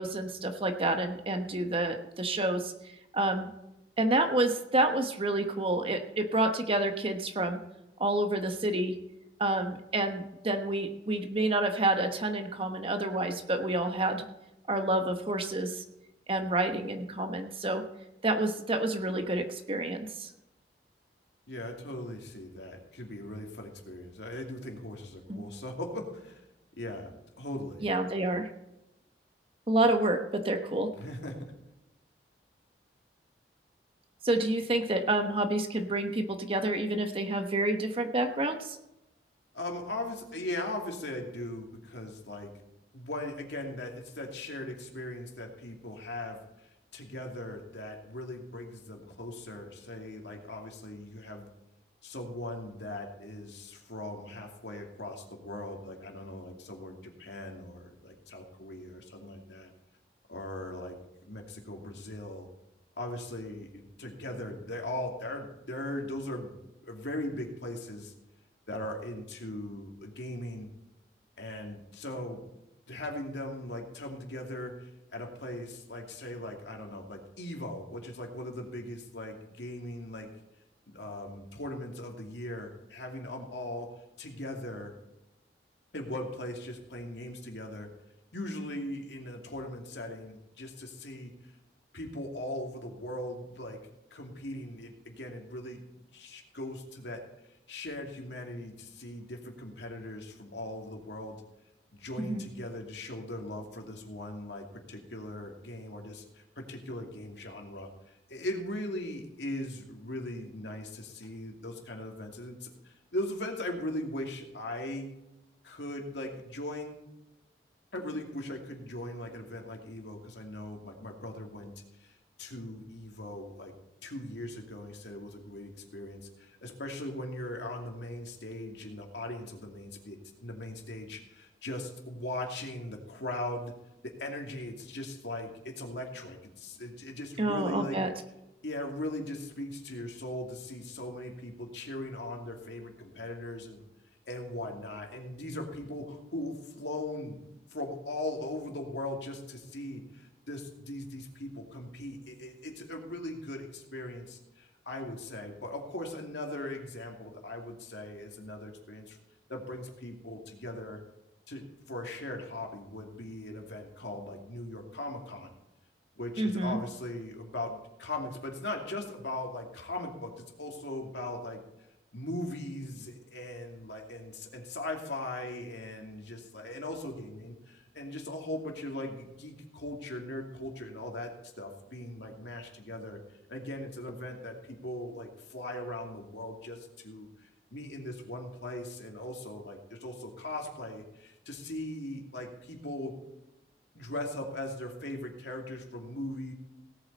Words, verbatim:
and stuff like that and and do the the shows. Um, and that was that was really cool. It it brought together kids from all over the city. Um, and then we we may not have had a ton in common otherwise, but we all had our love of horses and riding in common. So that was that was a really good experience. Yeah, I totally see that. Could be a really fun experience. I, I do think horses are cool, Mhm. so yeah, totally. Yeah, they are a lot of work, but they're cool. So do you think that um, hobbies could bring people together even if they have very different backgrounds? Um, obviously, yeah, obviously I do because like what again that it's that shared experience that people have together that really brings them closer. Say like obviously you have someone that is from halfway across the world, like I don't know, like somewhere in Japan or like South Korea or something like that, or like Mexico, Brazil. Obviously, together they all they're they're those are very big places that are into gaming, and so having them like come together at a place like say like I don't know like Evo, which is like one of the biggest like gaming like um, tournaments of the year, having them all together in one place just playing games together, usually in a tournament setting, just to see people all over the world like competing. It, again, it really goes to that shared humanity to see different competitors from all over the world joining Mhm. together to show their love for this one like particular game or this particular game genre. It really is really nice to see those kind of events. And it's those events I really wish I could like join. I really wish I could join like an event like Evo because I know like my brother went to Evo like two years ago and he said it was a great experience, especially when you're on the main stage in the audience of the main stage, the main stage, just watching the crowd, the energy. It's just like it's electric. It's it, it just Oh, really I'll like bet. yeah, it really just speaks to your soul to see so many people cheering on their favorite competitors and and whatnot. And these are people who've flown from all over the world just to see this these these people compete. It, it- it's a really good experience, I would say. But of course, another example that I would say is another experience that brings people together to for a shared hobby would be an event called like New York Comic Con, which is hmm obviously about comics, but it's not just about like comic books. It's also about like movies and like and, and sci-fi and just like and also gaming and just a whole bunch of like geek culture, nerd culture, and all that stuff being like mashed together. And again, it's an event that people like fly around the world just to meet in this one place. And also like there's also cosplay to see like people dress up as their favorite characters from movie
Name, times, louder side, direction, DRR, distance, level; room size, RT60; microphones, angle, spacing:
voice 1, 0.0-2.7 3.1-3.5 4.0-7.6 8.0-8.9 9.4-14.2 14.7-15.8 16.3-17.8 18.2-20.3 25.3-25.4 27.8-28.5 29.7-30.9 34.2-38.8 102.2-102.5 137.4-138.1 166.4-166.8, right 1 dB, 30° right, 6 dB, 1.1 m, -29 dB
voice 2, 21.5-26.4 26.8-27.1 27.4-27.9 31.0-31.5 39.5-42.5 42.9-51.5 52.0-59.7 60.3-61.0 61.2-62.5 63.0-68.1 68.7-70.7 71.4-72.4 72.9-80.3 80.9-83.9 84.2-84.9 85.9-87.9 88.3-91.3 91.9-93.8 94.1-95.8 96.1-97.2 97.7-101.4 101.9-115.1 115.6-117.0 117.9-121.7 122.0-122.1 122.4-123.7 124.0-133.7 134.2-138.0 138.6-143.8 144.3-147.4 147.7-159.2 159.5-161.0 161.5-165.6 166.2-171.6 172.1-183.2 183.5-193.1 193.9-196.5, left 1 dB, 80° left, 2 dB, 2.5 m, -39 dB
17.5 x 8.7 x 4.1 m, 0.92 s
head